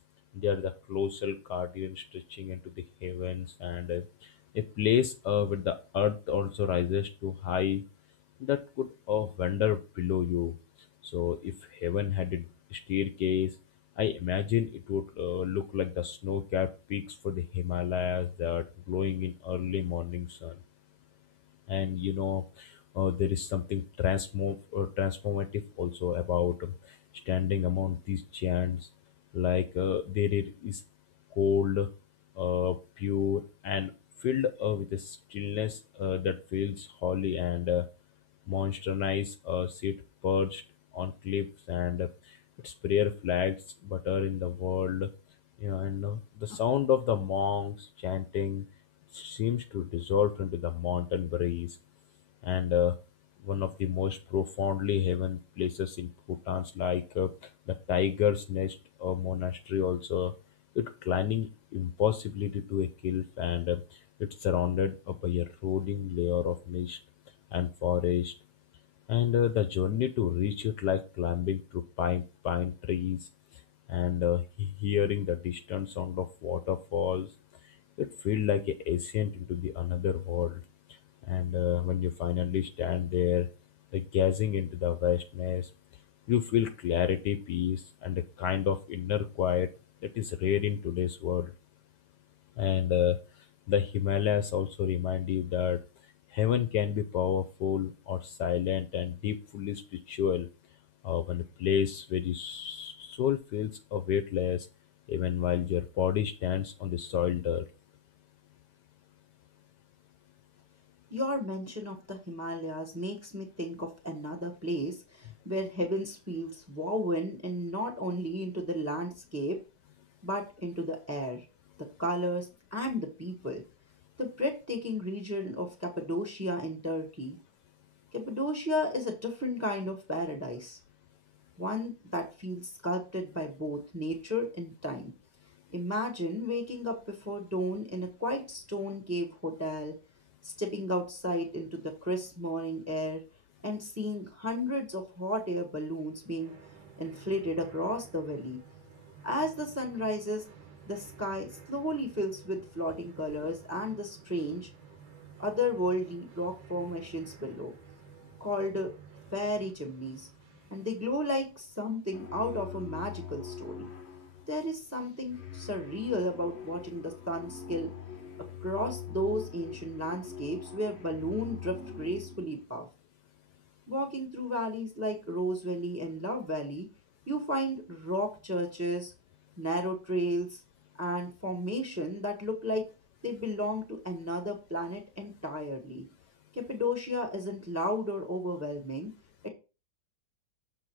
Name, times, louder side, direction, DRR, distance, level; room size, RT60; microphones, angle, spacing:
voice 1, 0.3-2.6 3.0-4.0 4.5-7.8 8.4-10.5 11.1-11.5 11.8-13.5 14.0-20.5 21.7-22.7 23.0-25.5 25.8-26.7 27.3-28.8 29.3-30.8 31.4-31.9 32.4-33.9 34.2-37.8 38.5-39.9 40.2-40.6 40.9-42.1 42.6-43.5 43.8-45.1 45.6-47.7 48.0-48.6 49.1-51.7 52.4-52.9 53.5-57.3 57.7-58.8 59.0-60.3 60.8-63.8 64.4-67.0 67.5-68.3 69.1-73.2 73.9-77.3 78.0-80.6 81.3-83.5 83.9-85.6 86.3-89.7 90.2-91.5 92.6-93.2 93.7-95.8 96.3-99.8 100.1-100.5 101.0-104.6 105.1-107.6, left 9 dB, 75° left, 9 dB, 1.1 m, -29 dB
voice 2, 111.1-119.6 120.2-121.4 122.0-123.6 124.2-127.4 128.1-130.8 131.6-135.1 135.7-139.9 140.4-143.2 143.6-146.5 147.0-148.6 149.2-150.4 150.9-154.7 155.4-157.7 158.4-158.9 159.3-160.3 160.7-163.9 164.5-167.9 168.6-172.9 173.9-176.9 177.3-179.1 179.6-180.6 181.0-182.8 183.2-186.1 186.5-189.1 189.4-189.5, left 1 dB, 10° right, 4 dB, 1.0 m, -33 dB
sound 1, 145.8-161.6, right 7 dB, 80° right, 1.8 m, -53 dB
sound 2, 162.1-172.7, left 8 dB, 55° left, 0.7 m, -43 dB
7.0 x 3.7 x 4.6 m, 0.30 s
omnidirectional pair, 2.1 m